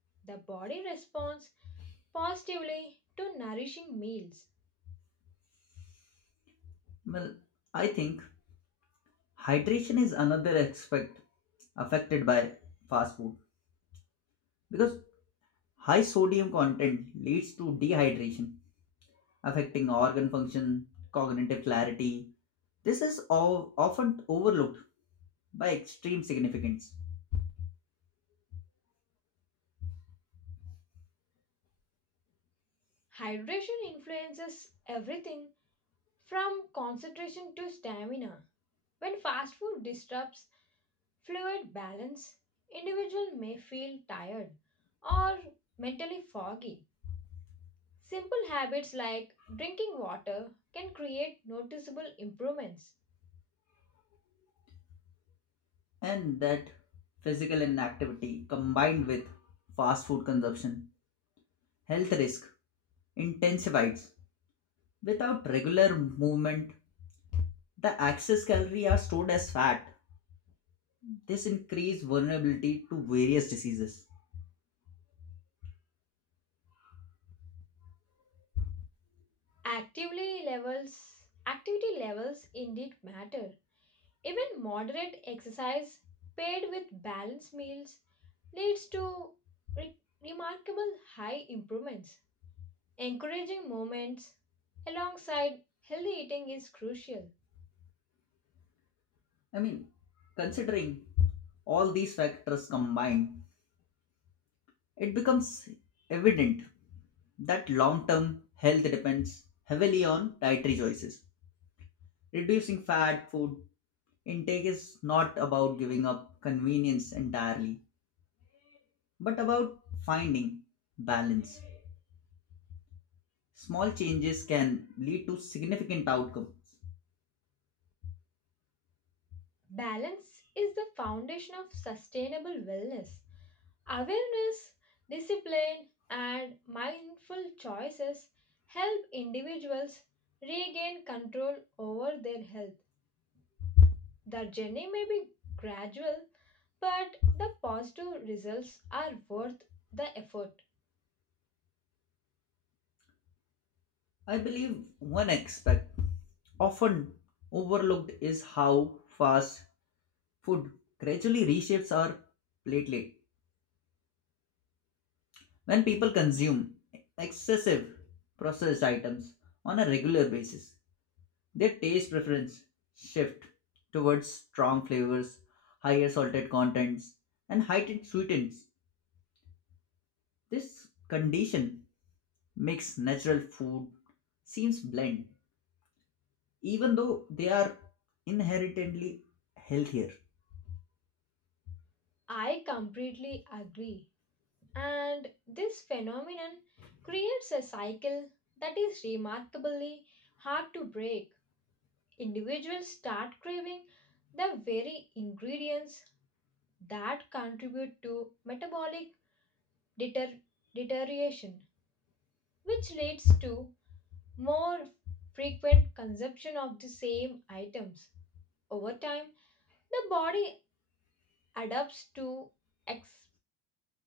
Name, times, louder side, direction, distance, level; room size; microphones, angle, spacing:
voice 1, 0.2-1.5 2.1-4.4 33.1-35.5 36.3-38.4 39.0-40.4 41.2-42.3 42.7-44.5 45.0-45.5 45.8-46.8 48.1-52.9 79.6-81.1 81.5-83.5 84.2-86.0 86.4-87.9 88.5-89.3 89.8-89.9 90.2-92.1 93.0-94.3 94.9-95.6 95.8-97.3 129.7-130.2 130.6-133.1 133.9-134.7 135.1-135.8 136.1-138.2 138.7-140.0 140.4-142.7 144.3-145.3 145.6-146.2 146.8-149.5 149.9-150.5 192.3-194.0 194.7-196.6 197.0-198.3 198.6-200.0 200.4-201.2 202.2-203.9 204.3-206.0 206.9-209.0 210.0-210.4 210.7-211.6 212.6-213.7 214.4-214.9 215.3-218.0 218.7-219.3 219.9-220.5 221.5-222.5 222.9-223.1, left 1 dB, 5° left, 0.8 m, -37 dB
voice 2, 7.7-8.3 9.4-11.2 11.8-12.6 12.9-13.4 14.7-15.0 15.8-18.6 19.4-20.8 21.1-22.3 22.9-24.8 25.5-26.9 56.0-56.7 57.2-59.4 59.8-60.9 61.9-62.4 63.2-64.1 65.0-66.7 67.3-67.4 67.8-69.9 71.0-74.0 99.5-99.9 100.4-101.3 101.7-103.4 105.0-105.7 106.1-106.7 107.4-109.4 109.7-111.2 112.3-113.6 114.3-117.8 119.2-119.7 120.1-120.6 121.0-121.7 123.6-126.5 143.8-143.9 154.3-156.1 156.6-157.1 157.5-159.6 160.4-160.7 161.0-162.2 162.7-163.1 165.7-166.7 167.2-168.0 168.4-169.3 169.6-170.7 171.5-172.6 173.0-173.4 173.9-175.3 175.8-177.1 177.5-178.6 180.5-180.8 181.1-181.8 182.6-183.9 184.5-185.2 186.6-187.8 188.3-189.2 189.6-190.2, left 8 dB, 40° left, 0.4 m, -29 dB
2.4 x 2.1 x 3.6 m
supercardioid pair, 110°, 43 cm